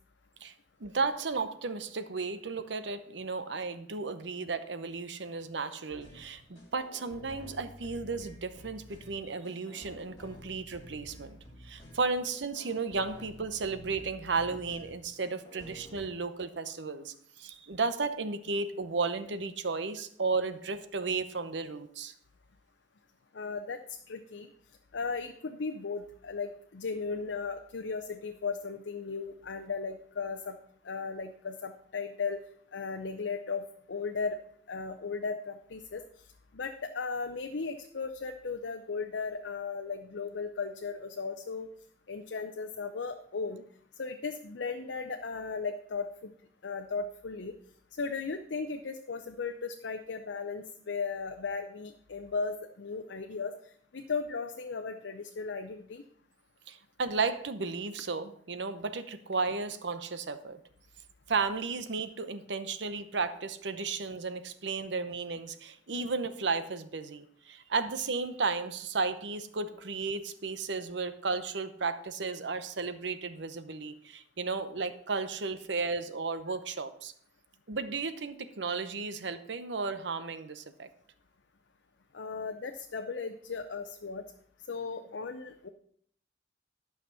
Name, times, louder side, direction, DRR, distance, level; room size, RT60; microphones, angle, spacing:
voice 1, 0.8-11.4 11.6-22.1 56.7-60.6 61.3-77.1 77.7-80.9, right 4 dB, 75° right, 11 dB, 0.8 m, -34 dB
sound 1, 5.9-16.1, equal, 25° left, 2.6 m, -51 dB
voice 2, 23.3-24.5 24.9-30.6 30.8-32.4 32.7-34.4 34.7-36.3 36.5-41.7 42.1-43.6 44.0-46.3 46.6-47.5 48.0-53.5 53.9-56.0 82.1-84.2 84.7-85.7, left 4 dB, 80° left, 5 dB, 0.6 m, -36 dB
12.0 x 5.9 x 5.6 m, 0.62 s
head